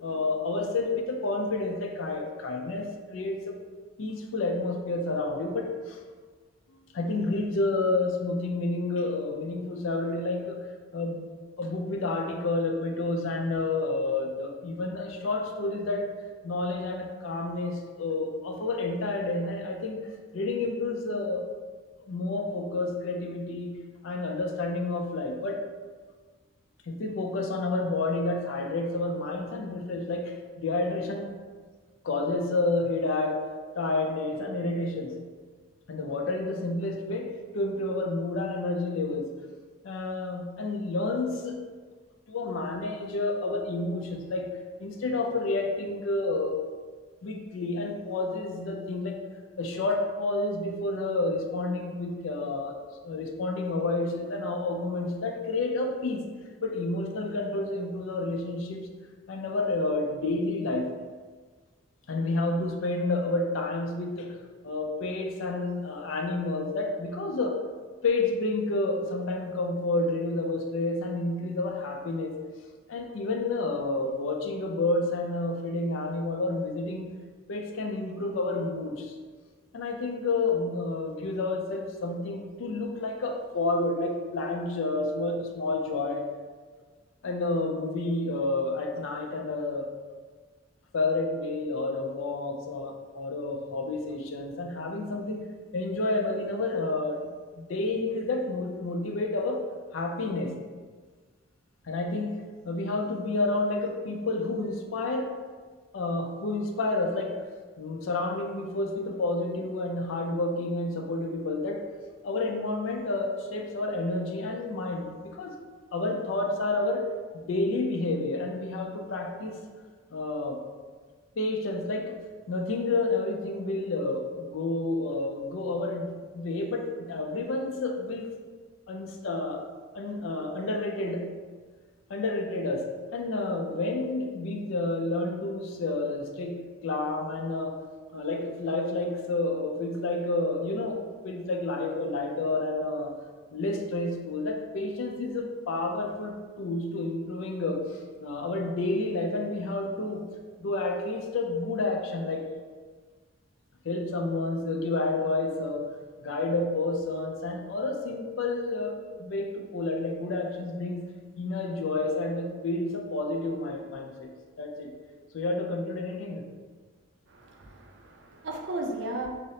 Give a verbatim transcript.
uh, ourselves with a confidence. Like ki- kindness creates a peaceful atmosphere around you, but I think reads uh, smoothing, meaning uh, meaningful salary like uh, a book with article, photos, and uh, the, even the short stories that knowledge and calmness uh, of our entire day. And I, I think reading improves uh, more focus, creativity, and understanding of life. But if we focus on our body, that hydrates our minds and boosts like dehydration causes uh, headache, tiredness, and irritations. And the water is the simplest way to improve our mood and energy levels. Um, and learns to uh, manage uh, our emotions. Like instead of reacting uh, quickly and pauses the thing like a short pauses before uh, responding with uh, responding avoids and arguments that create a peace. But emotional controls improve our relationships and our uh, daily life. And we have to spend our times with uh, pets and uh, animals that because uh, pets bring uh, sometimes comfort, reduce our stress, and increase our happiness. And even uh, watching a birds and uh, feeding animal or visiting pets can improve our moods. And I think uh, uh, gives ourselves something to look like a forward, like plans uh, small small joy and a movie uh, at night and uh, favorite meal or a walks or, or a hobby sessions and having something enjoyable in our uh, day is that mo- motivate our happiness. And I think uh, we have to be around like a people who inspire uh, who inspire us like mm, surrounding me first with a positive and hardworking and supportive people that our environment uh, shapes our energy and mind because our thoughts are our daily behavior. And we have to practice uh, patience like nothing uh, everything will uh, go uh, go our way, but everyone's will unsta, un, uh, underrated underrated us. And uh, when we uh, learn to uh, stay calm and uh, uh, like life like uh, feels like uh, you know feels like life lighter and uh, less stressful, that patience is a powerful tools to improving uh, uh, our daily life. And we have to do at least a good action like help someone, uh, give advice, uh, guide a person, and or a simple uh, way to pull it. Like good actions brings inner joys and builds a positive mind mindsets. That's it. So you have to conclude anything? Of course, yeah.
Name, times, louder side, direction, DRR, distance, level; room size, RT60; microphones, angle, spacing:
voice 1, 0.0-3.6 4.0-6.0 6.9-10.6 10.9-11.3 11.6-16.1 16.4-20.0 20.3-21.5 22.1-23.8 24.0-25.7 26.9-31.3 32.0-33.5 33.8-35.2 35.9-39.3 39.8-41.6 42.3-44.5 44.8-46.6 47.2-49.3 49.6-52.8 53.0-56.2 56.6-58.9 59.3-60.9 62.1-64.4 64.6-67.6 68.0-72.4 72.9-77.1 77.5-79.1 79.7-86.3 87.2-89.9 90.9-95.5 95.7-99.6 99.9-100.6 101.9-102.4 102.7-105.3 105.9-107.4 107.8-111.8 112.2-115.6 115.9-119.6 120.1-120.6 121.4-122.2 122.5-128.3 128.9-129.6 129.9-131.3 132.1-137.8 138.1-143.1 143.5-150.3 150.6-152.5 153.8-161.1 161.4-164.3 164.6-164.9 165.3-166.5, left 2 dB, 80° left, 3 dB, 0.4 m, -30 dB
voice 2, 167.3-169.3, right 2 dB, 60° right, 2 dB, 0.4 m, -35 dB
5.1 x 2.0 x 2.7 m, 1.4 s
head